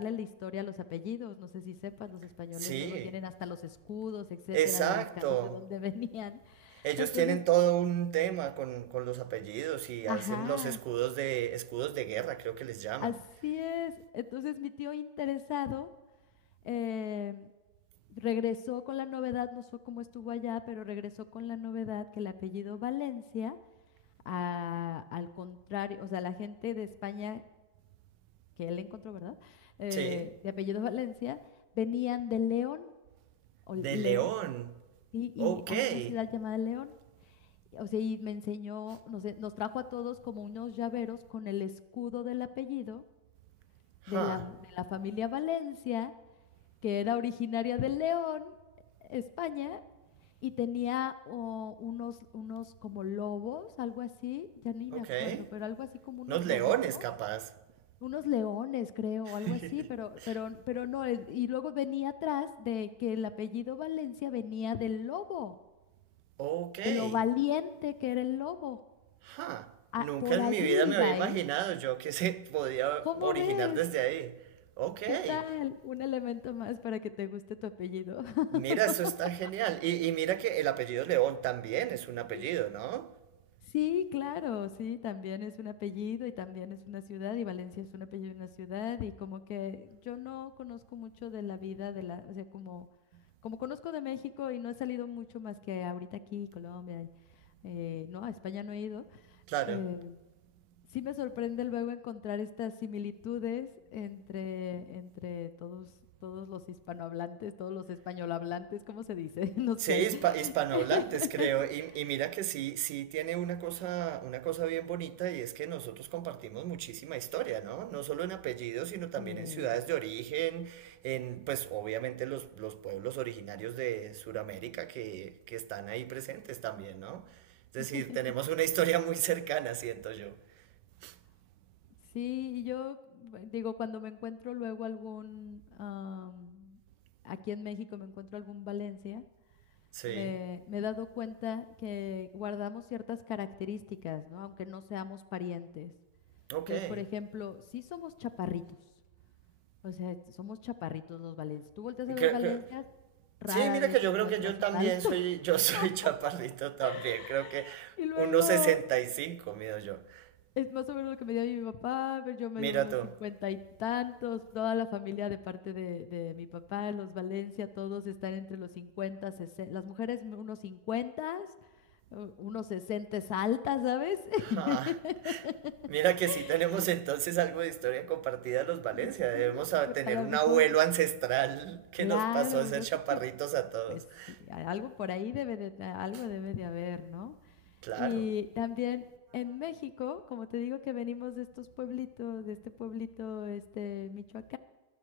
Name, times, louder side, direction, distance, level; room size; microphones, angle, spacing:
voice 1, 0.0-7.4 10.1-10.8 13.0-13.1 13.4-15.9 16.6-17.5 18.1-23.6 24.3-27.4 28.6-31.4 31.7-32.9 33.7-34.3 35.1-36.9 37.7-43.0 44.1-46.1 46.8-48.5 49.1-49.8 50.4-57.0 58.0-65.5 66.8-68.8 69.9-71.4 73.0-73.8 75.1-78.8 82.3-82.6 83.7-92.9 93.4-97.1 97.6-99.0 99.6-100.2 100.9-105.9 106.2-111.7 119.2-119.7 127.8-128.2 132.1-136.8 137.2-139.2 140.1-145.9 146.7-148.6 149.8-152.8 153.4-155.1 155.7-155.9 156.8-158.8 160.6-162.9 163.2-171.5 172.1-175.7 176.3-176.9 179.0-179.6 180.0-180.6 182.0-182.8 183.1-183.2 183.9-184.0 184.4-187.3 188.0-189.0 189.3-194.6, left 10 dB, 70° left, 1.0 m, -36 dB
voice 2, 2.6-3.2 4.5-5.6 6.8-13.2 29.9-30.3 33.8-34.8 35.4-36.2 44.0-44.4 54.9-55.5 56.3-57.6 59.4-59.8 60.2-60.4 66.4-67.2 69.2-69.7 70.0-74.4 74.8-75.4 78.5-83.2 99.5-99.9 109.8-127.4 127.7-130.4 131.0-131.1 139.9-140.4 146.5-147.0 152.1-152.6 153.5-160.3 162.6-163.1 174.6-174.9 175.3-175.4 175.9-184.4 187.8-188.3, right 13 dB, 80° right, 1.2 m, -32 dB
22.0 x 11.0 x 3.1 m
omnidirectional pair, 1.9 m